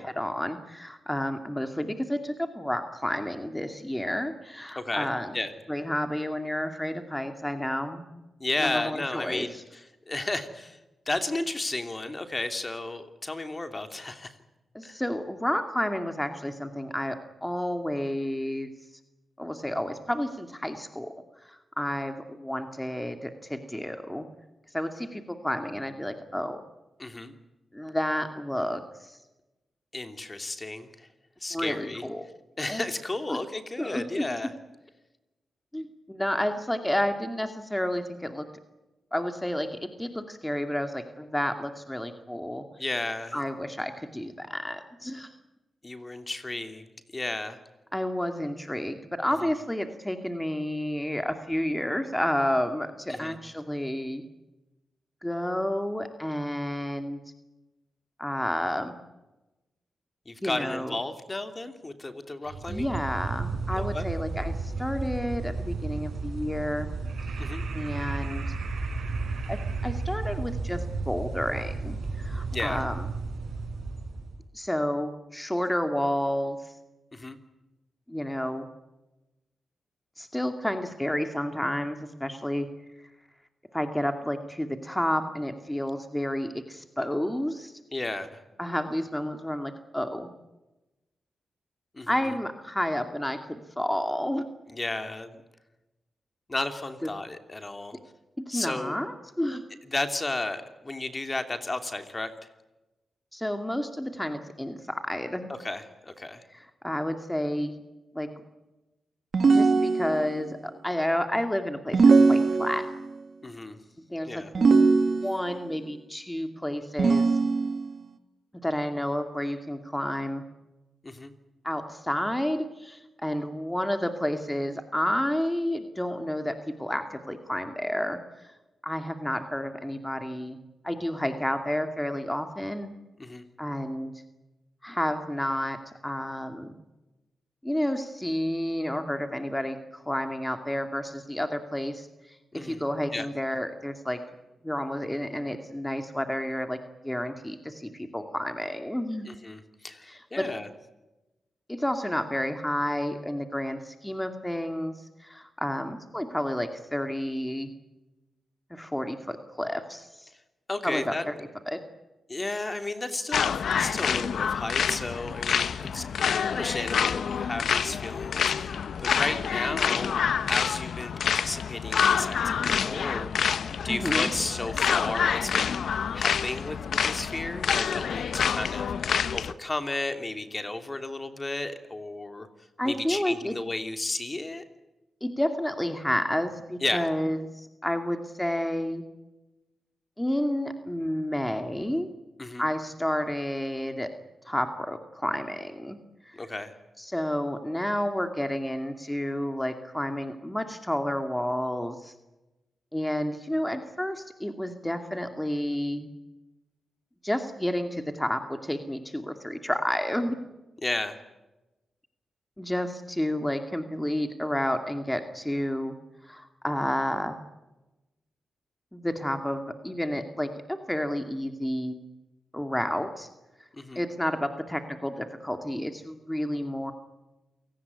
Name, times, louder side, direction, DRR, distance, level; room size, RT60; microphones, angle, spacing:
voice 1, 0.2-5.3 5.7-8.0 8.6-9.6 14.7-17.2 17.4-18.7 19.4-21.1 21.4-24.3 24.7-26.6 27.7-29.2 31.5-32.3 32.7-32.8 33.8-34.2 35.7-38.5 39.1-42.6 43.3-45.3 47.9-54.2 55.2-57.2 58.2-58.9 60.4-61.0 62.7-66.9 67.7-68.6 69.5-73.1 74.5-76.7 78.1-78.7 80.2-82.7 83.7-87.7 88.6-90.3 92.1-94.4 98.4-99.6 103.3-105.5 106.5-107.7 108.1-108.3 109.5-112.9 114.1-117.3 118.6-120.4 121.6-128.5 128.8-130.6 130.8-132.9 133.6-134.1 134.8-136.8 137.6-144.2 144.6-146.8 147.0-149.3 150.0-150.5 151.7-154.9 155.2-157.7 158.7-160.3 160.8-161.3 161.7-161.8 173.9-174.3 182.8-183.6 185.2-189.0 190.2-192.1 192.6-194.1 194.5-196.0 196.2-196.4 197.0-202.1 202.9-206.1 207.2-210.4 212.6-215.9 216.2-217.4 218.9-222.0 222.5-223.3 224.0-226.9, left 1 dB, 10° left, 6 dB, 2.4 m, -30 dB
voice 2, 4.8-5.5 8.4-10.8 11.1-14.3 14.8-15.0 27.0-27.3 29.9-31.1 31.4-32.0 32.6-34.5 42.8-43.4 45.8-46.9 47.1-47.6 49.4-49.5 53.1-53.3 60.3-62.9 63.7-64.1 67.4-67.6 72.5-72.8 77.1-77.4 87.9-88.4 91.9-92.1 94.7-95.4 96.5-98.0 98.5-99.0 99.9-102.3 105.5-106.4 113.4-113.8 114.2-114.5 121.0-121.3 133.2-133.4 142.5-142.8 143.1-143.3 149.2-150.7 160.7-161.2 162.3-166.0 166.5-170.2 170.5-173.5 173.8-182.5 182.8-184.7 186.8-187.1 192.4-192.6 196.3-196.7 210.8-211.2 223.7-224.0, left 2 dB, 30° left, 7 dB, 2.9 m, -33 dB
sound 1, 62.5-74.4, right 3 dB, 75° right, 5.7 m, -33 dB
sound 2, 109.3-110.5 111.9-113.1 114.5-115.6 117.0-118.0, right 4 dB, 60° right, 2.1 m, -21 dB
sound 3, 163.3-179.5, left 7 dB, 75° left, 0.9 m, -27 dB
28.0 x 18.0 x 9.7 m, 1.0 s
cardioid pair, 60°, 0 cm